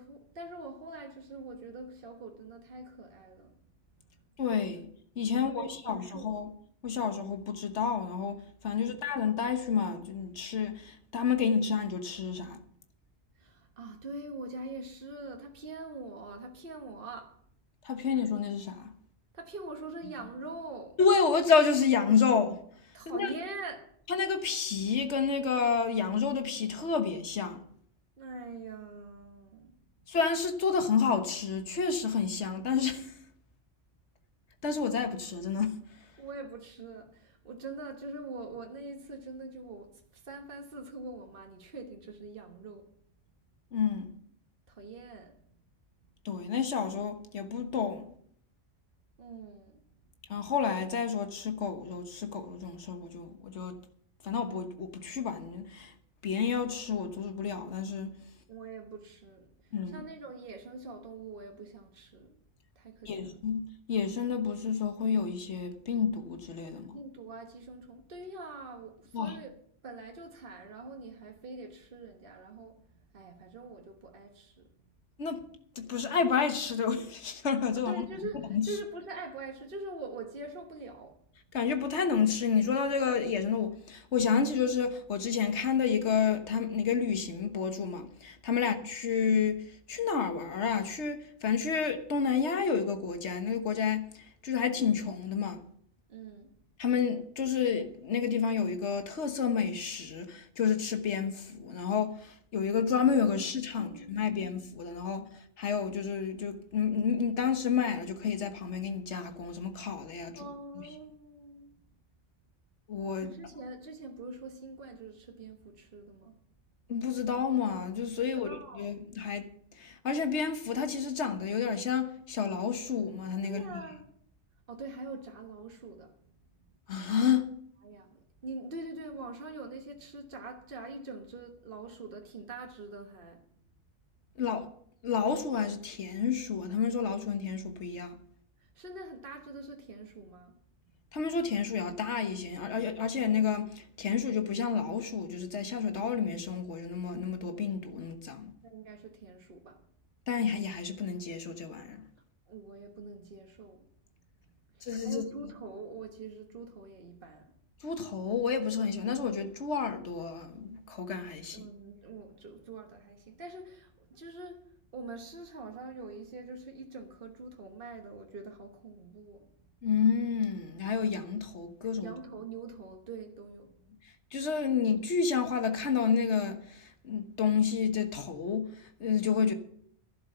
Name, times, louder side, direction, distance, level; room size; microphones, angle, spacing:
voice 1, 0.0-3.5 5.3-6.3 8.7-9.0 13.4-17.4 19.3-21.0 22.9-23.9 28.2-29.8 36.2-42.9 44.7-45.4 49.2-49.8 58.5-62.4 62.7-63.4 66.9-69.5 69.8-74.7 77.9-81.2 88.5-88.8 96.1-96.5 103.7-104.5 110.3-111.8 113.2-116.4 118.3-118.9 123.4-124.1 124.7-126.1 127.8-133.5 138.6-140.6 148.6-149.8 152.5-153.9 154.4-157.5 161.5-169.5 172.0-173.7, right 3 dB, 50° right, 1.5 m, -44 dB
voice 2, 4.4-4.9 5.2-6.5 6.8-12.6 17.8-18.9 21.0-22.6 23.1-23.3 24.1-27.6 30.1-33.2 34.6-35.7 43.7-44.2 46.2-48.1 50.3-53.7 54.2-55.9 56.2-58.1 59.7-60.0 63.0-67.0 69.1-69.4 75.2-75.5 75.7-78.1 78.5-78.7 81.5-94.1 94.4-95.6 96.8-105.3 105.6-110.5 112.9-113.3 116.9-119.5 119.7-123.8 126.9-127.5 134.4-134.7 135.0-138.2 141.1-148.5 150.3-152.0 154.8-155.3 157.8-161.7 169.8-172.1 174.3-179.5, left 6 dB, 75° left, 1.5 m, -30 dB
11.5 x 11.0 x 5.7 m
omnidirectional pair, 1.2 m